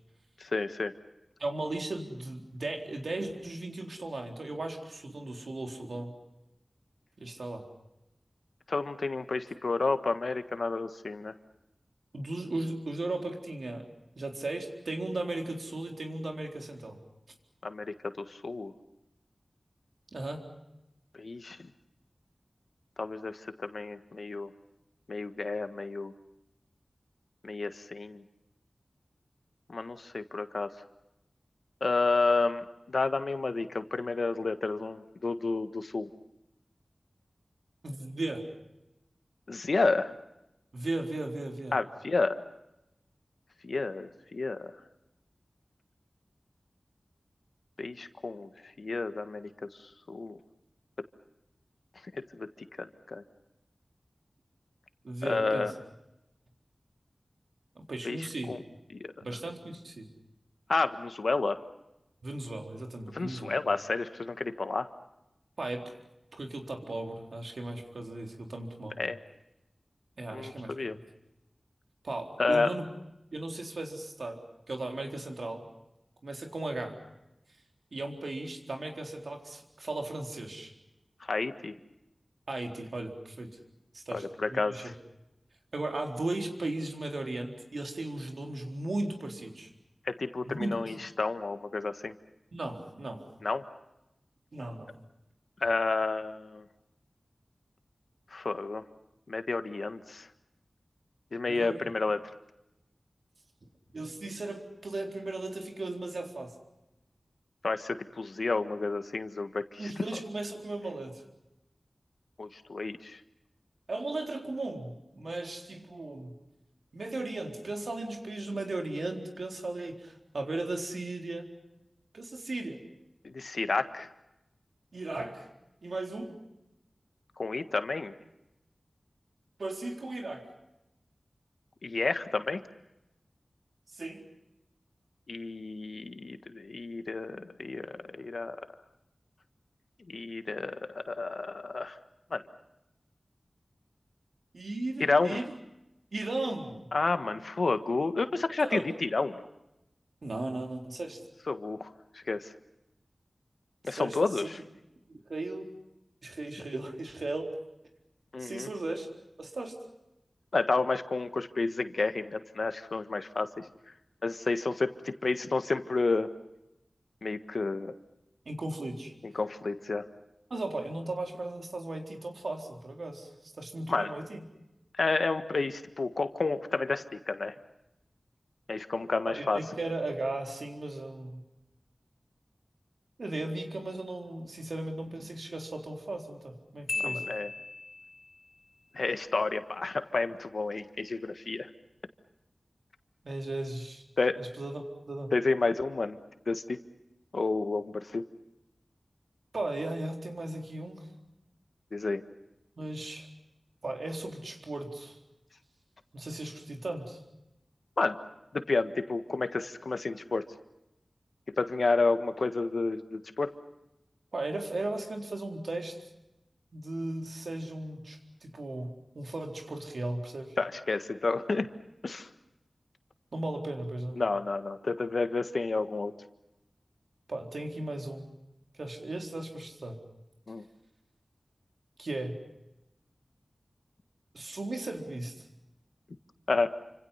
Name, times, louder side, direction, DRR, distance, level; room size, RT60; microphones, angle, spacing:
voice 1, 0.4-0.9 8.7-11.3 17.6-18.7 21.1-21.6 23.0-24.5 25.1-26.1 27.4-28.2 29.7-30.7 31.8-36.1 39.5-40.1 41.7-42.4 43.6-44.7 47.8-48.5 48.8-49.5 50.1-50.4 52.1-52.5 52.8-53.2 55.2-55.7 58.0-58.6 58.9-59.2 60.7-61.6 63.1-64.9 69.0-69.2 70.3-71.0 72.4-72.7 81.2-81.7 84.1-84.9 90.0-92.1 93.4-93.6 95.6-96.6 98.3-98.8 99.3-100.3 101.3-102.2 107.6-109.9 112.4-113.2 123.2-124.1 127.4-128.1 131.8-132.6 135.3-138.6 140.1-142.0 142.3-142.4 145.0-145.4 146.9-149.4 151.5-152.5 153.8-154.6 158.3-158.7 160.5-163.6 164.2-166.3 167.2-167.9 169.3-170.1 173.9-174.1 175.0-177.5 178.7-179.6 187.0-187.5 188.9-191.7 194.2-194.4 195.3-196.2 196.5-196.8 197.3-198.2 201.9-202.2 208.0-208.2 208.5-210.5 211.6-213.5 220.6-221.7 222.0-222.3 224.2-226.1 230.5-230.6 236.5-236.7, left 3 dB, 80° left, 9 dB, 1.5 m, -30 dB
voice 2, 1.4-6.1 7.2-7.6 12.1-13.8 14.2-17.0 20.1-20.4 37.8-38.5 40.7-41.7 55.0-55.7 57.8-58.5 59.2-60.1 62.2-63.6 65.6-65.9 66.3-69.0 70.2-70.7 72.0-72.9 73.3-74.4 74.7-75.6 76.2-76.9 77.9-80.7 82.5-83.5 83.9-84.2 84.5-84.9 85.7-89.7 90.5-91.0 92.5-93.2 94.5-94.9 101.5-101.8 103.9-106.5 109.8-111.2 113.9-116.3 116.9-121.5 122.1-122.8 124.9-125.5 125.8-126.3 129.6-130.5 133.9-134.2 144.5-145.5 146.1-146.9 148.6-148.8 150.2-151.2 153.9-154.4 155.1-155.7 156.2-157.5 158.4-159.1 159.4-159.8 168.5-169.1 170.5-173.3 173.6-174.4 179.3-181.4 183.2-187.2 193.2-194.0 194.4-195.3 199.5-201.1 202.8-203.3 203.8-205.2 206.1-207.2 214.3-216.0 216.7-220.6 223.3-224.2 227.3-228.3 228.8-230.0 232.0-232.4 234.3-235.3, right 2 dB, 80° right, 3 dB, 4.0 m, -36 dB
Marimba xylophone, 186.9-188.3, left 3 dB, 50° left, 1.8 m, -35 dB
29.0 x 26.5 x 5.8 m, 0.91 s
wide cardioid pair, 70°, 0 cm